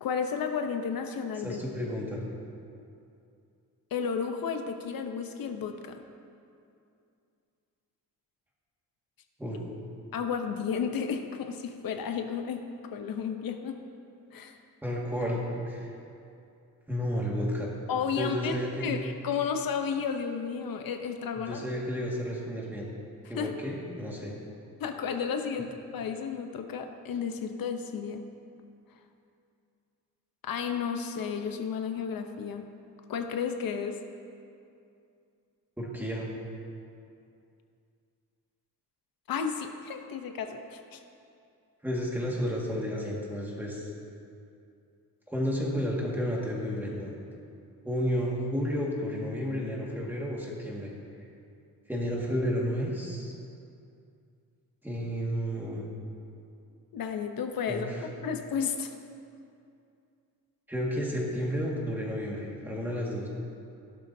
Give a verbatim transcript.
¿Cuál es el aguardiente nacional Esa es de tu Perú? pregunta. El orujo, el tequila, el whisky, el vodka. Uf, Aguardiente, como si fuera algo de Colombia. tal cual. No, el vodka. Pero yo sabía que, Obviamente, ¿cómo no sabía, Dios mío? El, el trago a yo la, sabía que le ibas a responder bien. ¿Y por qué? No sé. ¿a cuál de los siguientes países no toca el desierto de Siria? Ay, no sé, yo soy mala en geografía. ¿Cuál crees que es? Turquía. Ay, sí, te hice caso. Pues es que las otras son de Asia, entonces pues. ¿Cuándo se juega el campeonato de Wimbledon? Junio, julio, octubre, noviembre, enero, febrero o septiembre. Enero, febrero no es. Em, Dale, tú puedes, uf, otra respuesta. creo que es septiembre, octubre, noviembre. Alguna de las dos.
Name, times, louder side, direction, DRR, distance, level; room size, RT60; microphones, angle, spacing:
voice 1, 0.0-1.6 3.9-6.0 10.1-12.7 12.9-13.8 14.3-14.5 17.9-21.6 23.4-23.5 24.8-28.2 30.4-32.6 33.1-34.0 39.3-41.0 56.9-57.9 58.2-58.9, left 6 dB, 70° left, 5 dB, 0.8 m, -32 dB
voice 2, 1.4-2.2 9.4-9.6 14.8-15.9 16.9-17.7 18.2-19.0 21.3-22.9 23.3-24.3 35.8-36.3 41.8-43.9 45.3-47.2 47.8-50.9 51.9-53.3 54.8-55.9 57.7-57.9 60.7-63.3, equal, 5° right, -4 dB, 1.8 m, -32 dB
16.5 x 12.0 x 2.7 m, 2.5 s
wide cardioid pair, 165°, 36 cm